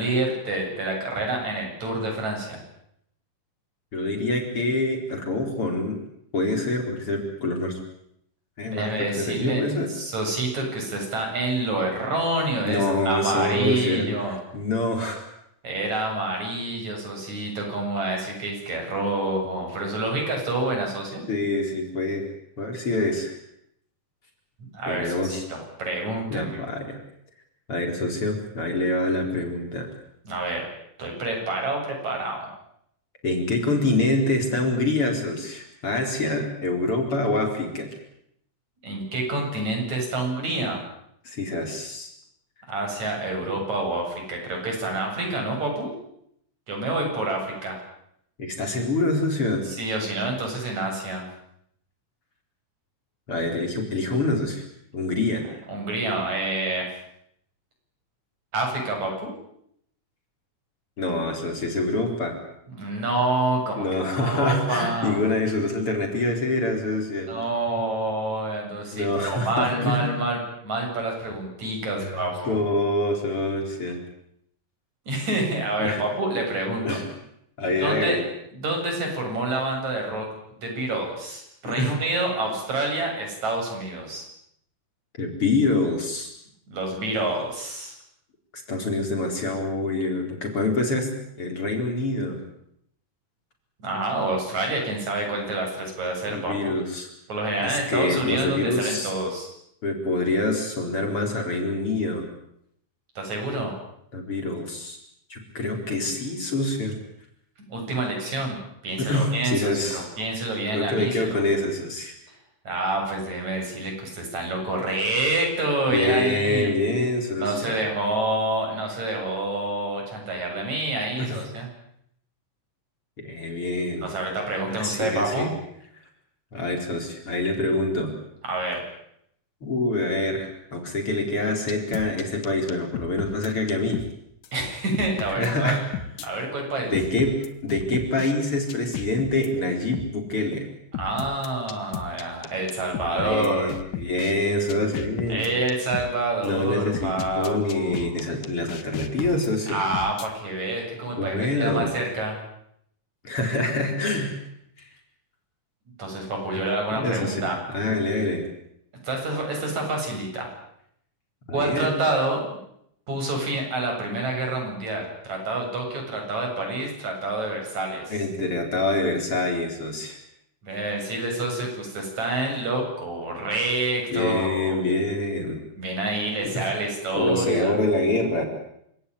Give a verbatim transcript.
líder de, de la carrera en el Tour de Francia? Yo diría que rojo, ¿no? Puede ser, porque es el color más, eh, más Déjeme representativo, puede decirle, ser. Sosito, que usted está en lo erróneo, es No, socio. amarillo. No. Era amarillo, Sosito, ¿cómo va a decir que es que es rojo? Pero su lógica estuvo buena, socio. Sí, sí, puede, puede haber sido ese. A ver, Sosito, Veamos. pregúnteme. Vaya. A ver, socio, ahí le va la pregunta. A ver, estoy preparado, preparado. ¿En qué continente está Hungría, socio? ¿Asia, Europa o África? ¿En qué continente está Hungría? Quizás. Asia, Europa o África. Creo que está en África, ¿no, papu? Yo me voy por África. ¿Está seguro, socio? Sí, o si no, entonces en Asia. A ver, elijo, elijo una, socio. Hungría. Hungría, eh, África, papu. No, socio, es Europa. No, como que No, ninguna Europa. de sus dos alternativas era, socio. No, no, sí, No, pero mal, mal, mal, mal para las preguntitas, papu. no, socio. A ver, papu, le pregunto. A ver, a ver. ¿Dónde, dónde se formó la banda de rock The Beatles? Reino Unido, Australia, Estados Unidos. The Beatles. Los Beatles. Estados Unidos es demasiado obvio. Lo que para mí puede ser es el Reino Unido. Ah, o Australia, quién sabe cuál de las tres puede ser, The papu. Beatles. Por lo general Es en Estados que Unidos los es donde salen Beatles todos. me podría sonar más a Reino Unido. ¿Estás seguro? The Beatles. Yo creo que sí, socio. Última lección. Piénselo bien, socio. Quizás. Piénselo bien, Creo que me quedo con analícelo. esa, socio. Ah, pues déjeme decirle que usted está en lo correcto. Bien Bien, ahí. bien, No se socio. dejó, no se dejó chantajear de mí ahí, socio. Bien, No se bien. ahorita pregunten Ahora usted, sí, ahora papu. sí. A ver, socio, ahí le pregunto. A ver. Uy, a ver, a usted que le queda cerca este país, bueno, por lo menos más cerca que a mí. A ver, ¿cuál? A ver cuál ¿De país. qué, de qué país es presidente Nayib Bukele? Ah, ya, El Salvador. Bien, bien, socio, bien. El No Salvador, necesito ni papu. de las alternativas, socio. Ah, para que vea que como el país me queda más Bueno. cerca. Entonces, papu, yo le hago una Venga, socio, pregunta. hágale, hágale. Esta, esta- esta está facilita. A ¿Cuál ver. tratado puso fin a la Primera Guerra Mundial? Tratado de Tokio, Tratado de París, Tratado de El Versalles. Tratado de Versalles, socio. Debe decirle, socio, que usted está en lo Bien, correcto. bien. Bien ahí, le sabe la Conocedor de historia. la guerra.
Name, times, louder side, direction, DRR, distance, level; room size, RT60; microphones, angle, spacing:
voice 1, 0.0-2.6 8.7-14.4 15.6-21.2 24.6-26.6 30.3-30.6 31.0-32.5 38.8-40.8 42.7-45.9 46.7-47.8 49.7-51.3 55.7-56.9 58.5-59.3 62.7-63.9 64.1-65.2 67.3-72.6 75.1-77.0 77.8-78.3 78.5-80.3 80.6-84.3 86.7-87.9 93.8-96.7 97.3-99.5 103.2-103.7 107.7-108.6 108.8-111.4 112.7-116.7 117.4-121.7 124.0-125.6 128.4-128.8 134.5-135.8 136.2-136.9 141.0-143.7 145.3-148.1 149.7-152.4 156.0-157.6 159.0-160.5 161.5-162.4 163.1-168.2 170.6-174.8 175.8-177.8, right 2 dB, 65° right, 2 dB, 9.1 m, -27 dB
voice 2, 3.9-6.0 6.3-7.8 8.6-9.9 12.7-15.3 21.3-22.3 22.6-23.4 24.9-25.4 26.3-27.0 27.7-29.9 33.2-37.9 41.3-42.1 48.4-49.6 53.3-54.6 54.9-55.5 61.0-62.3 63.8-67.3 68.9-70.1 72.0-74.0 75.8-76.0 76.8-77.1 77.6-78.2 81.6-82.0 85.2-86.3 88.7-92.4 96.3-97.1 97.6-99.1 99.8-102.3 104.1-105.0 105.3-107.0 109.0-110.1 110.7-112.2 115.9-117.8 121.2-121.4 123.2-124.1 124.7-125.5 126.5-128.1 129.6-134.0 135.4-135.8 136.2-136.3 136.8-140.7 143.1-145.5 146.4-149.8 151.2-151.9 153.2-154.4 154.8-154.9 156.5-156.6 156.9-158.4 161.5-161.9 168.1-170.2 174.1-175.6 177.2-178.5, left 2 dB, 45° left, 4 dB, 5.3 m, -26 dB
sound 1, 131.7-134.1 134.4-134.5 134.9-136.3 136.9-138.3 138.7-139.5 139.9-140.1 140.9-144.3 144.7-146.1 146.4-146.5 146.9-150.3, left 7 dB, 90° left, 3.2 m, -34 dB
29.5 x 18.0 x 9.9 m, 0.74 s
omnidirectional pair, 3.5 m